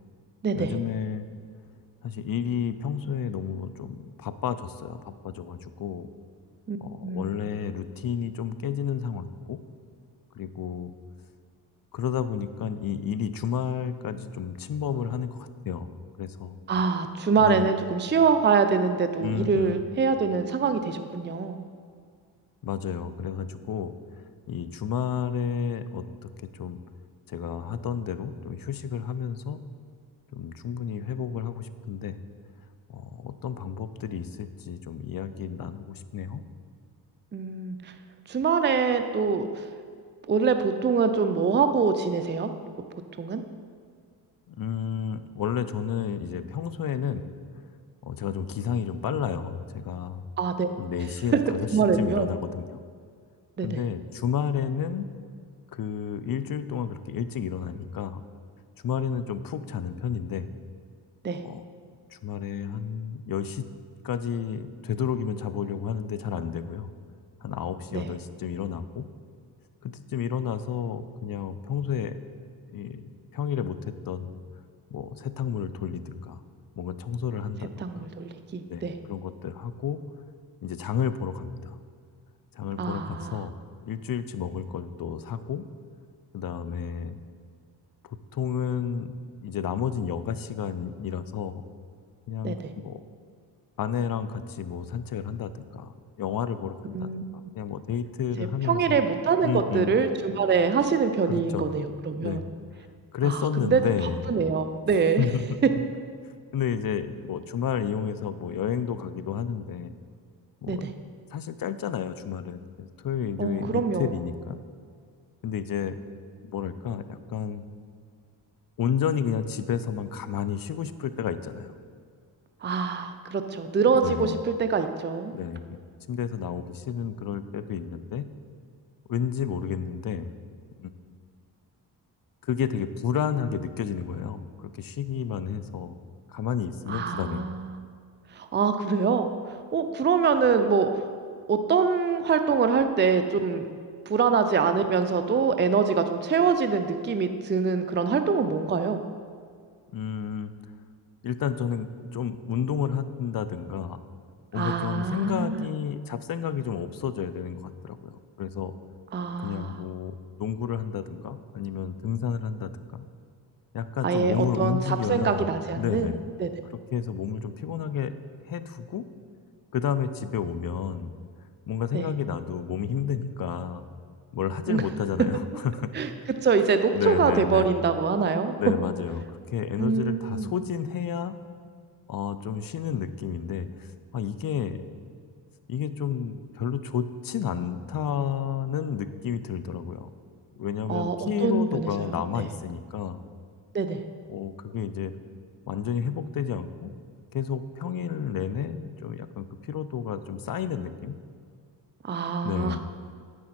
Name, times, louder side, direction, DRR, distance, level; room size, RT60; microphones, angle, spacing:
voice 1, 0.5-1.3 2.0-6.1 6.8-9.6 10.4-10.9 11.9-15.9 16.2-16.6 17.4-17.8 19.2-19.9 22.6-23.9 24.5-26.8 27.3-29.6 30.3-32.2 32.9-36.4 44.5-47.3 48.0-50.2 50.8-51.7 52.0-52.8 53.6-55.1 55.7-58.2 58.8-60.5 61.4-61.6 62.1-63.7 64.0-66.9 67.4-69.1 69.8-72.2 72.7-74.3 74.9-76.4 76.8-78.1 78.7-80.1 80.6-81.8 82.5-83.6 83.8-85.7 86.3-87.2 88.0-89.1 89.4-91.6 92.3-93.0 93.8-99.0 99.4-100.0 101.3-101.7 102.2-102.5 103.1-104.2 105.2-105.6 106.5-109.9 110.6-110.9 111.3-114.6 115.4-116.0 116.5-117.7 118.8-121.7 124.0-124.4 125.3-125.8 126.1-128.2 129.1-130.3 130.8-131.1 132.4-136.0 136.3-137.5 149.9-150.5 151.2-154.0 154.5-158.7 159.4-163.1 163.7-165.5 165.7-166.2 166.7-168.2 168.5-169.1 169.7-171.1 171.7-173.8 174.3-175.9 176.9-177.7 178.6-181.4 182.1-184.8 185.7-190.1 190.6-193.2 194.3-195.1 195.7-196.9 197.3-201.2 202.4-202.8, left 8 dB, 45° left, 13 dB, 0.6 m, -31 dB
voice 2, 16.7-21.6 37.3-37.9 38.3-39.7 40.3-42.5 43.2-43.4 50.4-50.7 51.3-51.4 51.7-52.3 53.6-53.8 61.2-61.4 67.9-68.1 77.8-78.9 82.8-83.4 92.4-92.7 96.9-97.2 98.4-102.4 103.2-105.2 110.7-110.9 113.4-114.2 122.6-125.3 136.9-137.5 138.4-141.0 141.5-143.7 144.1-149.0 154.5-155.7 159.1-159.7 164.0-166.1 166.4-166.5 171.9-172.0 174.7-174.8 175.9-176.1 176.4-178.5 179.8-180.5 190.9-192.2 193.7-194.0 202.0-202.8, right 5 dB, 25° right, 8 dB, 0.5 m, -24 dB
8.7 x 6.2 x 4.2 m, 2.1 s
supercardioid pair, 45°, 48 cm